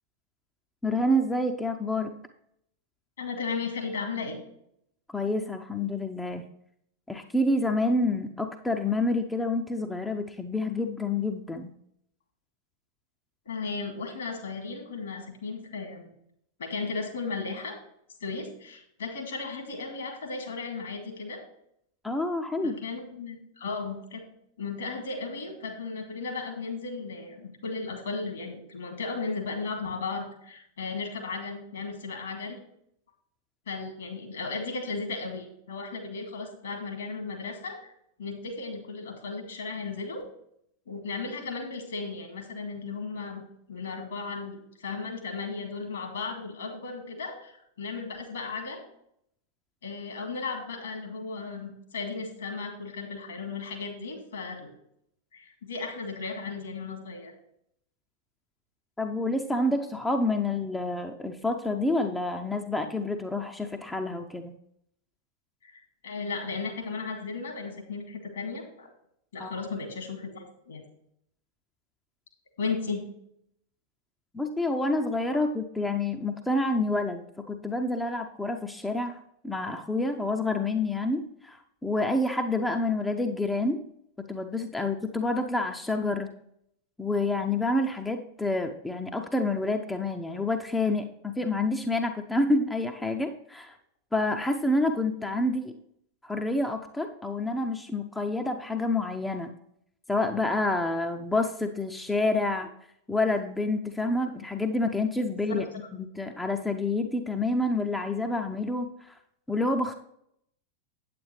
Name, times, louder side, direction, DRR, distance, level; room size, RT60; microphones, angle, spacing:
voice 1, 0.8-2.1 5.1-6.4 7.1-11.7 22.0-22.8 59.0-64.5 69.4-69.7 74.3-83.8 84.2-86.3 87.0-93.8 94.1-95.8 96.2-99.5 100.1-102.7 103.1-105.7 105.9-109.1 109.5-109.9, left 2 dB, 5° left, 5 dB, 0.6 m, -28 dB
voice 2, 3.2-4.4 13.5-16.1 16.6-17.8 18.2-21.4 22.6-24.2 24.6-32.6 33.7-37.9 38.2-40.3 40.9-43.4 43.7-47.5 47.8-48.8 49.8-54.7 55.3-57.3 65.7-68.9 69.3-70.8 72.6-73.0, left 4 dB, 65° left, 3 dB, 2.5 m, -35 dB
8.6 x 8.5 x 3.2 m, 0.73 s
figure-of-eight pair, 90°, 0 cm